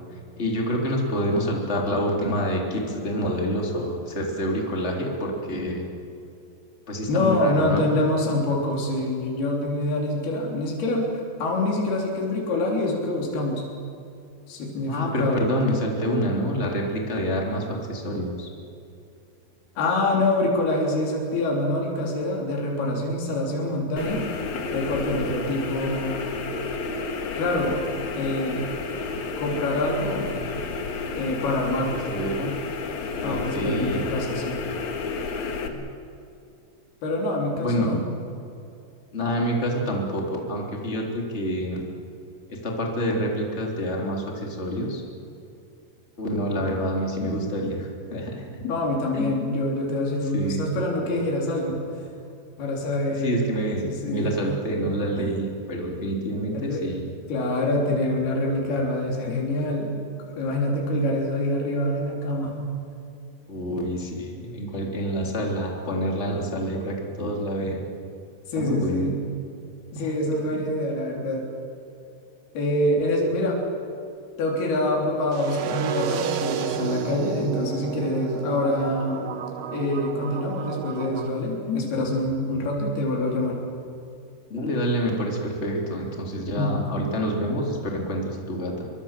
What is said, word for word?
Y yo creo que nos podemos saltar la última de kits de modelos o sets de bricolaje porque pues sí está muy No, raro, no ¿no? entendemos tampoco, sí, yo no tengo idea ni siquiera, ni siquiera, aún ni siquiera sé qué es bricolaje y eso que buscamos. Ah, pero Significado. perdón, me salté una, ¿no? La réplica de armas o accesorios. Ah, no, bricolaje sí es actividad manual y casera de reparación, instalación, montaje de cualquier tipo. Claro, eh, comprar algo eh, para armarlo, para Ok. construir en tu casa, sí. Pero no, en mi caso no. Bueno, nada, en mi caso tampoco, aunque fíjate que esta parte de réplicas de armas o accesorios, uy, no, la verdad, a mí sí me gustaría. No, a mí también. Yo, yo te voy a decir, yo estaba Sí, esperando que dijeras algo para sí, es que saber. me, me la Sí. salté, no la leí, pero definitivamente sí. Claro, tener una réplica de arma debe ser genial. Imagínate colgar eso ahí arriba de la cama. Uy, sí, en, cual- en la sala, ponerla en la sala y para que todos la vean. Está Sí, muy sí, bueno. sí. Sí, esa es buena idea, la verdad. Eh, en ese- mira, tengo que ir a, a buscar a mi perro que está en la calle. Entonces, si quieres, ahora eh, continuamos después de eso, ¿vale? Me esperas un, un rato y te vuelvo a llamar. Dale, dale, me parece perfecto. Entonces ya ahorita nos vemos, espero encuentres a tu gata.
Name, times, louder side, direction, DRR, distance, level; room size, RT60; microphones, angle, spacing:
voice 1, 0.4-5.8 6.9-8.0 14.8-18.5 32.1-32.5 33.2-34.0 35.6-35.8 37.6-38.0 39.1-41.8 42.5-45.0 46.2-48.6 49.1-49.3 50.3-50.6 53.2-57.1 63.5-67.8 68.5-69.1 69.9-70.1 70.5-70.6 82.5-82.7 84.5-88.9, equal, 15° left, 0 dB, 3.4 m, -27 dB
voice 2, 7.1-13.6 14.5-15.5 19.8-24.2 24.7-26.3 27.4-27.8 28.2-28.6 29.4-30.3 31.1-32.0 33.2-34.6 37.0-38.0 48.6-51.8 52.6-53.5 53.8-54.6 55.2-55.3 56.5-56.9 57.3-60.0 60.3-62.7 68.5-69.2 69.9-71.5 72.6-73.6 74.4-79.3 79.7-83.6 86.5-86.8, left 1 dB, 75° left, -1 dB, 5.4 m, -25 dB
sound 1, 24.0-35.7, left 4 dB, 55° left, 2.9 m, -31 dB
sound 2, 75.3-81.3, right 9 dB, 90° right, 1.3 m, -31 dB
25.0 x 23.0 x 7.5 m, 2.7 s
omnidirectional pair, 4.6 m